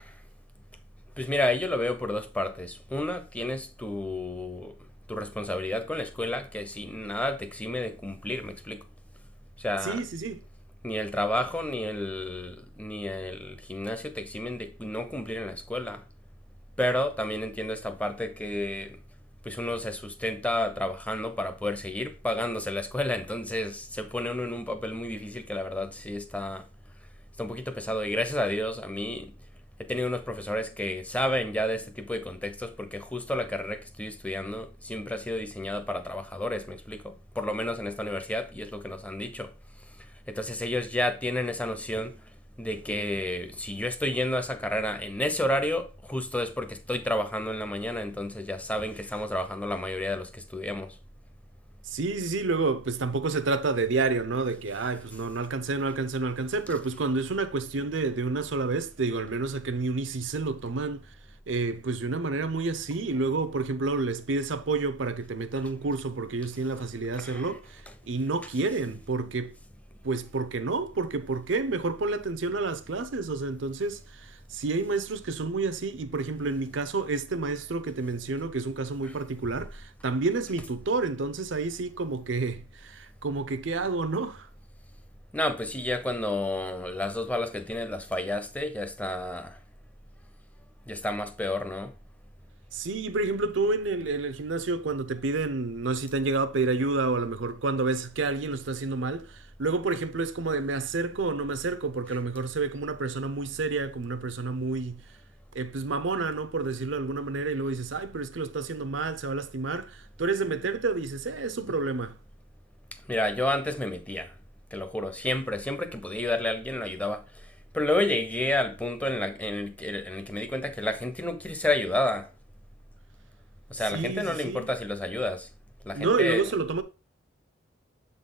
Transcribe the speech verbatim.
Pues mira, yo lo veo por dos partes. Una, tienes tu, tu responsabilidad con la escuela, que si nada te exime de cumplir, me explico. O sea, sí, sí, sí. Ni el trabajo ni el, ni el gimnasio te eximen de no cumplir en la escuela. Pero también entiendo esta parte que pues uno se sustenta trabajando para poder seguir pagándose la escuela. Entonces se pone uno en un papel muy difícil que la verdad sí está, está un poquito pesado. Y gracias a Dios a mí he tenido unos profesores que saben ya de este tipo de contextos, porque justo la carrera que estoy estudiando siempre ha sido diseñada para trabajadores, me explico. Por lo menos en esta universidad, y es lo que nos han dicho. Entonces ellos ya tienen esa noción de que si yo estoy yendo a esa carrera en ese horario, justo es porque estoy trabajando en la mañana. Entonces ya saben que estamos trabajando la mayoría de los que estudiamos. Sí, sí, sí, luego pues tampoco se trata de diario, ¿no? De que, ay, pues no, no alcancé, no alcancé, no alcancé, pero pues cuando es una cuestión de, de una sola vez, te digo, al menos acá en mi uni sí se lo toman eh, pues de una manera muy así, y luego, por ejemplo, les pides apoyo para que te metan un curso porque ellos tienen la facilidad de hacerlo, y no quieren, porque, pues, ¿por qué no? Porque, ¿por qué? Mejor ponle atención a las clases, o sea, entonces... Sí hay maestros que son muy así, y por ejemplo en mi caso este maestro que te menciono, que es un caso muy particular, también es mi tutor, entonces ahí sí como que, como que ¿qué hago, no? No, pues sí, ya cuando las dos balas que tienes las fallaste, ya está, ya está más peor, ¿no? Sí, por ejemplo tú en el, en el gimnasio cuando te piden, no sé si te han llegado a pedir ayuda, o a lo mejor cuando ves que alguien lo está haciendo mal, luego, por ejemplo, es como de me acerco o no me acerco, porque a lo mejor se ve como una persona muy seria, como una persona muy, eh, pues mamona, ¿no? Por decirlo de alguna manera, y luego dices, ay, pero es que lo está haciendo mal, se va a lastimar. ¿Tú eres de meterte o dices, eh, es su problema? Mira, yo antes me metía, te lo juro, siempre, siempre que podía ayudarle a alguien lo ayudaba. Pero luego llegué al punto en, la, en, el, que, en el que me di cuenta que la gente no quiere ser ayudada. O sea, a la sí, gente no sí. le importa si los ayudas. La gente... No, y luego se lo toma...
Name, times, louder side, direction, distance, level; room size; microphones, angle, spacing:
voice 1, 1.2-4.8 5.1-8.8 9.6-10.0 10.8-16.0 16.8-19.0 19.4-26.6 27.4-29.3 29.8-39.5 40.0-42.2 42.6-51.0 67.2-67.5 79.0-79.1 85.3-89.6 90.9-91.9 112.9-114.4 114.7-122.3 123.7-125.5 125.8-126.4, left 1 dB, 5° left, 0.6 m, -31 dB
voice 2, 9.8-10.4 51.9-61.1 61.5-67.8 68.1-69.6 70.0-84.5 92.7-105.0 105.5-112.2 123.9-124.7 125.9-126.8, right 3 dB, 70° right, 0.7 m, -29 dB
7.5 x 4.0 x 3.8 m
head